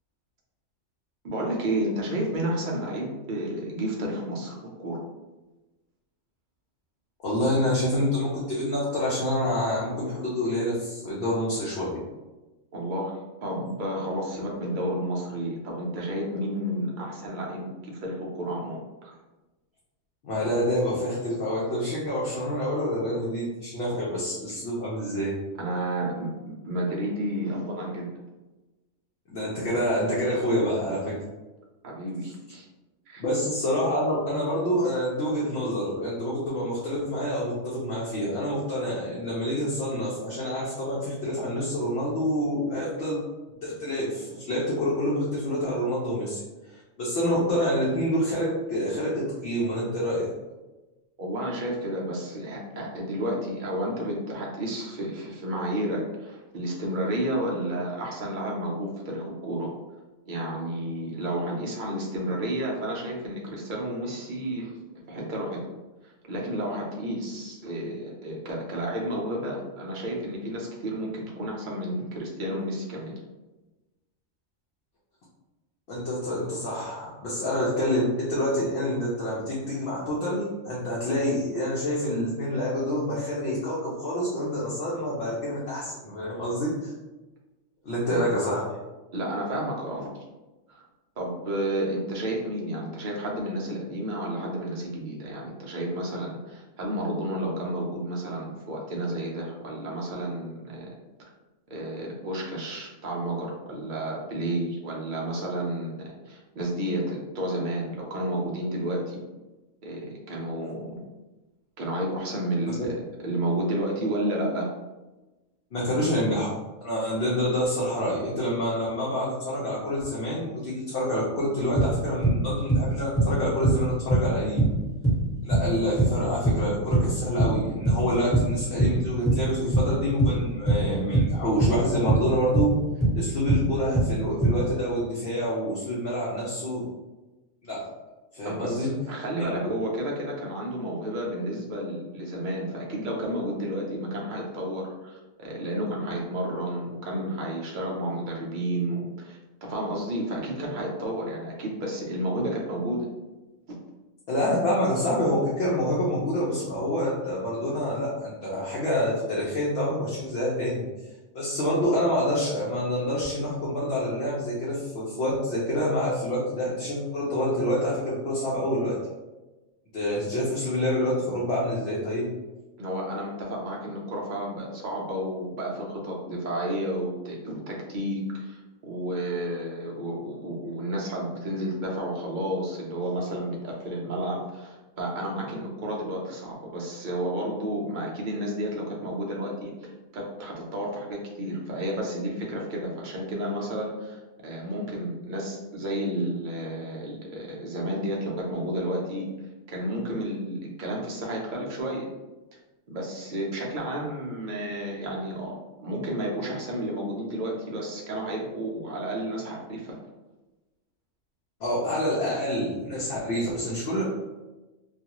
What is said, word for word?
باقول لك إيه، أنت شايف مين أحسن لعيب آآ جه في تاريخ مصر في الكورة؟ والله انا شايف ان انت ممكن تفيدنا اكتر عشان انا ممكن حدودي قليله في الدوري المصري شويه. والله طب آه، خلاص سيبك من الدوري المصري، طب أنت شايف مين أحسن لعيب جه في تاريخ الكورة عمومًا؟ ما لا ده يبقى فيها اختلاف قوي. انت بتشجع برشلونه الاول ولا ريال مدريد عشان نفهم بس الاسلوب عامل ازاي؟ أنا م مدريدي أبًا عن جدًا. ده انت كده انت كده اخويا بقى على فكره. حبيبي. بس الصراحه انا انا برضو آه، دي وجهه نظر انت ممكن تبقى مختلف معايا او متفق معايا فيها. انا مقتنع ان لما نيجي نصنف عشان عارف طبعا في اختلاف عن ميسي ورونالدو هيفضل ده اختلاف لعيبه الكوره كلهم بيختلفوا دلوقتي عن رونالدو وميسي. بس انا مقتنع ان الاثنين دول خارج خارج التقييم. ولا انت إيه رايك؟ والله أنا شايف كده، بس ه ه دلوقتي هو أنت بت هتقيس في في في معاييرك الاستمرارية والّا أحسن لاعب موهوب في تاريخ الكورة؟ يعني لو هنقيس على الاستمرارية فأنا شايف إن كريستيانو وميسي في حتة لوحدهم. لكن لو هتقيس إيه، إيه، ك- كلاعب موهبة، أنا شايف إن في ناس كتير ممكن تكون أحسن من كريستيانو وميسي كمان. انت انت صح. بس انا بتكلم انت دلوقتي ان انت لما تيجي تجمع توتال انت هتلاقي انا شايف الاثنين اللعيبه دول بخارج الكوكب خالص ونبدا نصنف بعد كده من احسن. فاهم قصدي؟ اللي انت إيه رايك يا إيه، صاحبي؟ لا أنا فاهمك أه. طب آه، أنت شايف مين؟ يعني أنت شايف حد من الناس القديمة ولا حد من الناس الجديدة؟ يعني أنت شايف مثلا هل مارادونا لو كان موجود مثلا في وقتنا زي ده، ولا مثلا آه، آه، بوشكاش بتاع المجر، ولا بيليه، ولا مثلا آه، الناس ديت بتوع زمان لو كانوا موجودين دلوقتي آه، كانوا كانوا هيبقوا احسن من ال- اللي موجود دلوقتي ولا لا؟ ما كانوش هينجحوا. انا ده ده ده الصراحه رايي. انت لما لما بقعد اتفرج على كوره زمان وتيجي تتفرج على كوره دلوقتي على فكره من برضه من بحب ان انا اتفرج على كوره زمان واتفرج على القديم. لا لا في فرق على فكره. الكوره كانت سهله قوي ان هو دلوقتي الناس القديمه دي اللي اتلعبت في الفتره دي ممكن آه، ما ينجحوش. واحد زي مارادونا برضو اسلوب الكوره في, الو... في الوقت ده والدفاع واسلوب الملعب نفسه. لا طب فاهم بس قصدي؟ خلي بالك هو كده كده كان عنده موهبة بالنسبة ل- لزمان، فأكيد لو كان موجود دلوقتي ما كان هيتطور. آه، لأنه كان هيتمرن وكان هيشتغل مع مدربين و... أنت فاهم قصدي؟ فأكيد كان هيتطور يعني أكيد، بس الموهبة كانت موجودة. لا انا فاهمك يا صاحبي. هو كده كده الموهبه موجوده بس هو انت مارادونا لا انت حاجه تاريخيه انت عمرك ما تشوف زيها تاني. بس برضو انا ما اقدرش ما نقدرش نحكم برضو على اللاعب زي كده في, في وقت زي كده مع في الوقت ده. انت شايف الكوره اتطورت دلوقتي على فكره. الكوره صعبه قوي دلوقتي. انت شايف اسلوب اللعب دلوقتي في اوروبا عامل ازاي طيب؟ هو أنا متفق معاك إن الكرة فعلا بقت صعبة، وبقى في خطط دفاعية وت... وتكتيك و... و... و... والناس حد بتنزل تدافع وخلاص، اللي هو مثلا بتقفل الملعب. فأنا معاك إن الكرة دلوقتي صعبة، بس هو برضو ما أكيد الناس ديت لو كانت موجودة دلوقتي كانت هتتطور في حاجات كتير، فهي بس دي الفكرة في كده. فعشان كده مثلا آه، ممكن ناس زي ال- ال- زمان ديت لو كانت موجودة دلوقتي كان ممكن ال- الكلام في الساحة يختلف شوية. بس بشكل عام آه، يعني اه ممكن ما يبقوش احسن من اللي موجودين دلوقتي، بس كانوا هيبقوا على الاقل ناس حريفة. او على الاقل ناس حريفه بس مش كل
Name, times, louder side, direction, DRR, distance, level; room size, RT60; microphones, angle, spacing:
voice 1, 1.2-5.0 12.7-19.2 25.6-28.1 31.8-32.7 33.1-33.2 51.2-59.7 60.3-64.8 65.1-65.6 66.0-73.1 88.1-88.3 89.1-90.1 90.7-90.8 91.2-100.9 101.7-109.2 109.8-111.0 111.8-112.8 113.2-114.7 138.4-153.0 172.8-199.3 199.7-202.1 202.9-209.9, right 1 dB, 55° right, -2 dB, 0.6 m, -31 dB
voice 2, 7.2-12.0 20.2-25.3 29.3-31.2 33.2-43.2 43.6-46.4 46.7-50.3 75.9-86.9 87.8-88.6 115.7-124.6 125.4-132.8 133.1-136.9 137.6-137.9 138.3-138.9 139.6-139.7 154.3-160.8 161.3-169.0 169.9-172.3 211.6-214.0, equal, 60° left, -6 dB, 0.8 m, -27 dB
sound 1, 121.8-128.1 128.3-134.6, right 2 dB, 10° left, 1.1 m, -22 dB
2.4 x 2.4 x 2.9 m, 1.1 s
omnidirectional pair, 1.3 m